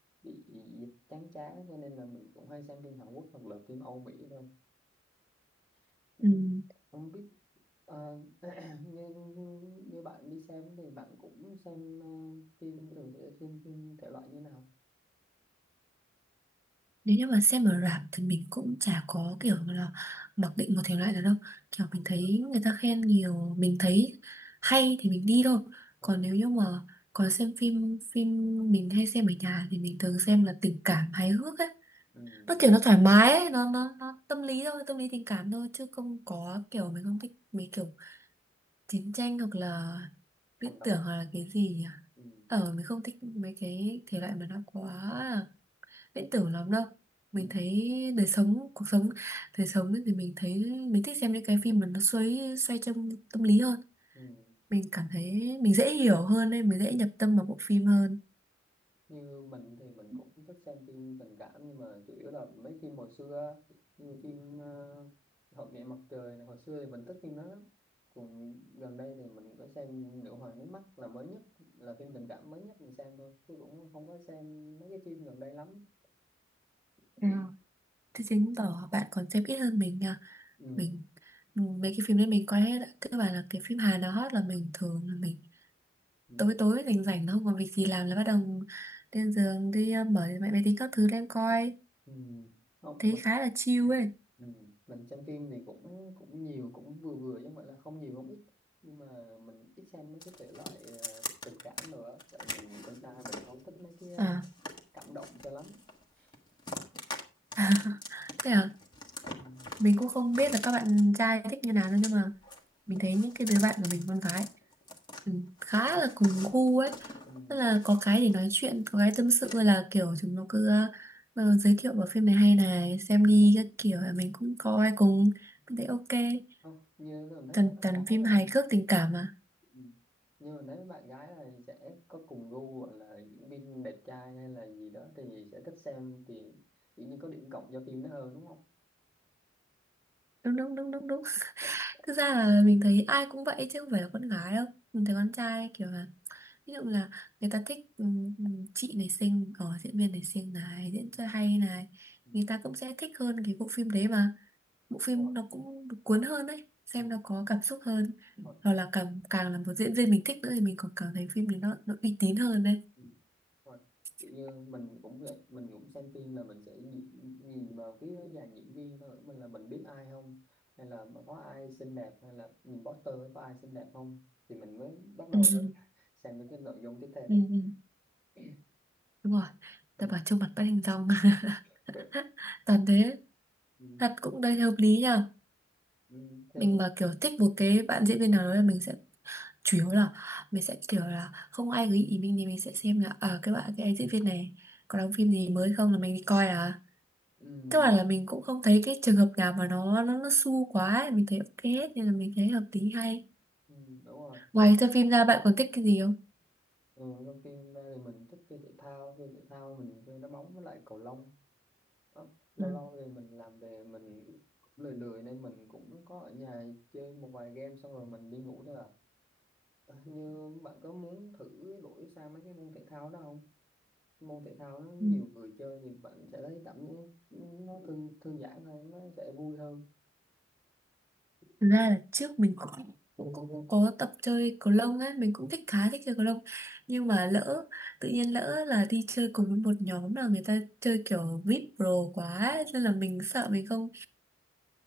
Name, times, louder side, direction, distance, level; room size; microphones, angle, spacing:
voice 1, 0.2-4.5 6.2-6.4 6.9-7.4 7.9-14.7 26.0-26.3 32.1-32.6 40.6-40.9 42.2-42.5 47.3-47.6 54.1-54.6 59.1-63.6 64.0-65.1 65.5-67.7 68.2-75.9 77.2-77.4 80.6-81.0 86.3-86.6 92.1-92.5 92.8-93.2 93.8-93.9 94.4-98.4 98.8-104.4 104.9-105.8 106.1-106.3 109.3-109.7 117.3-117.7 123.4-123.5 126.6-128.5 129.7-130.0 130.4-136.6 137.0-138.6 141.6-142.0 151.1-151.4 152.3-152.4 155.1-155.3 157.0-157.1 158.4-158.6 163.0-163.1 163.7-163.8 164.2-174.2 174.5-177.4 178.3-178.6 180.0-180.2 181.9-182.1 182.4-182.5 183.8-184.0 186.1-186.8 197.4-197.9 203.7-204.4 207.0-211.3 212.1-212.3 212.6-214.4 214.8-218.9 219.9-223.5 224.2-229.9 242.5-242.7, left 1 dB, 5° left, 1.9 m, -47 dB
voice 2, 6.2-6.6 17.1-26.9 27.1-31.7 32.5-38.2 38.9-40.1 40.6-42.0 42.5-45.5 45.9-46.9 47.3-53.8 54.7-58.2 60.1-60.2 77.2-77.5 78.1-80.4 80.8-81.0 81.6-85.4 86.4-91.7 93.0-94.1 104.2-104.5 107.6-108.7 109.8-112.4 112.9-114.5 115.3-117.1 117.5-126.4 127.5-129.3 140.4-154.4 154.9-156.6 156.9-162.8 175.3-175.7 177.3-177.7 179.2-181.6 182.1-183.2 184.0-185.3 186.6-189.0 189.3-196.8 197.7-203.2 204.5-206.2 212.6-212.8 225.0-225.2 231.6-232.9 233.2-244.1, right 1 dB, 15° right, 0.5 m, -28 dB
sound 1, 100.2-101.9 102.2-103.5 104.0-106.0 106.3-107.2 107.5-108.4 108.7-111.0 111.6-112.6 112.9-115.2 115.6-118.4 118.8-119.5, left 2 dB, 25° left, 1.5 m, -42 dB
9.8 x 8.5 x 3.6 m
head